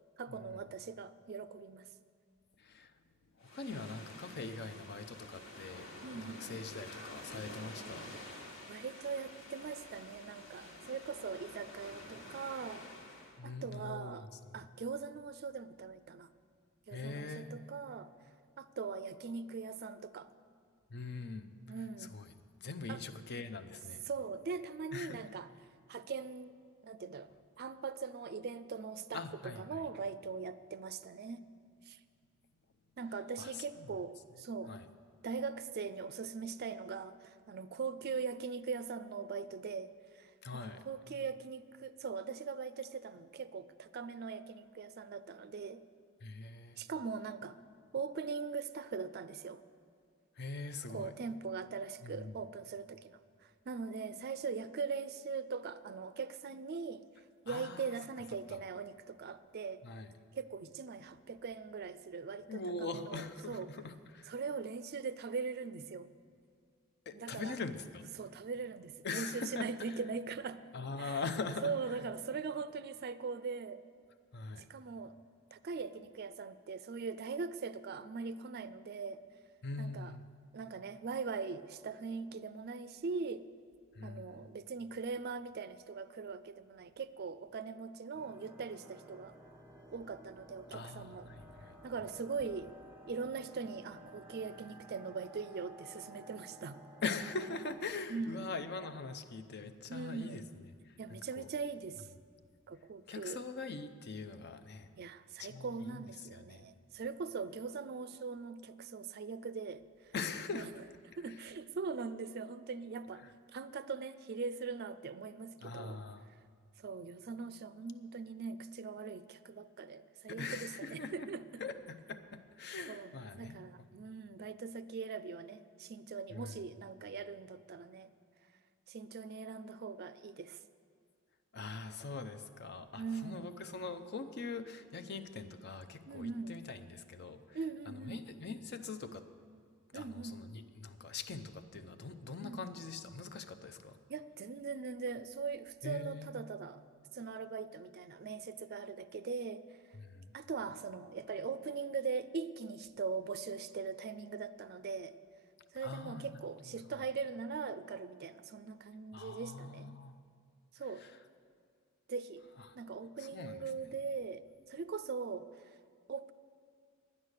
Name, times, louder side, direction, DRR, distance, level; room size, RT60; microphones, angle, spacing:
voice 1, 0.2-1.9 6.0-6.6 8.1-8.2 8.7-12.9 13.4-14.3 14.5-16.3 16.9-18.1 18.6-20.3 21.7-22.1 22.9-23.0 24.1-25.5 25.9-26.5 26.8-27.3 27.6-31.5 31.9-32.0 33.0-34.8 35.2-45.8 46.8-47.6 47.9-49.6 50.9-57.1 57.5-59.8 60.3-63.7 64.3-66.1 67.1-67.6 68.2-70.6 71.0-71.2 71.6-73.8 74.7-75.2 75.5-79.2 79.8-80.1 80.5-83.5 84.0-89.4 89.9-91.3 91.8-92.7 93.1-96.8 98.1-98.5 99.9-100.5 101.0-102.1 102.7-103.4 105.0-110.1 110.5-110.7 111.2-113.2 113.5-116.0 116.8-121.6 122.9-128.1 128.9-130.6 133.0-133.5 136.1-136.6 137.5-138.2 139.9-140.4 142.4-142.6 144.1-146.8 147.1-149.8 150.3-155.2 155.7-160.0 160.7-161.0 162.1-162.4 162.7-165.5 166.1-166.3, right 5 dB, 50° right, 14 dB, 0.4 m, -41 dB
voice 2, 2.6-2.9 3.4-5.9 6.1-8.1 13.4-14.6 16.9-17.5 20.9-22.3 22.6-24.0 24.9-25.2 29.1-29.9 33.4-33.9 34.7-34.9 40.4-40.8 46.2-46.8 50.4-51.1 52.0-52.3 57.5-57.9 59.8-60.1 62.5-64.3 67.1-68.1 69.0-69.9 70.7-72.0 74.3-74.7 79.6-80.2 83.9-84.5 90.7-91.7 97.0-100.4 100.8-101.5 103.1-104.9 105.4-106.0 106.3-106.7 110.1-110.7 111.3-111.4 115.6-116.2 120.3-121.3 121.6-123.6 126.3-126.7 131.5-137.6 137.9-139.2 139.9-144.0 145.8-146.3 150.0-150.3 155.8-156.3 159.1-160.2 161.0-161.1 163.2-163.6, left 4 dB, 55° left, 9 dB, 0.6 m, -43 dB
sound 1, 3.4-13.4, left 1 dB, 75° left, 2.0 m, -50 dB
sound 2, 88.1-97.8, equal, 5° right, 0.9 m, -55 dB
11.0 x 9.7 x 6.5 m, 2.2 s
head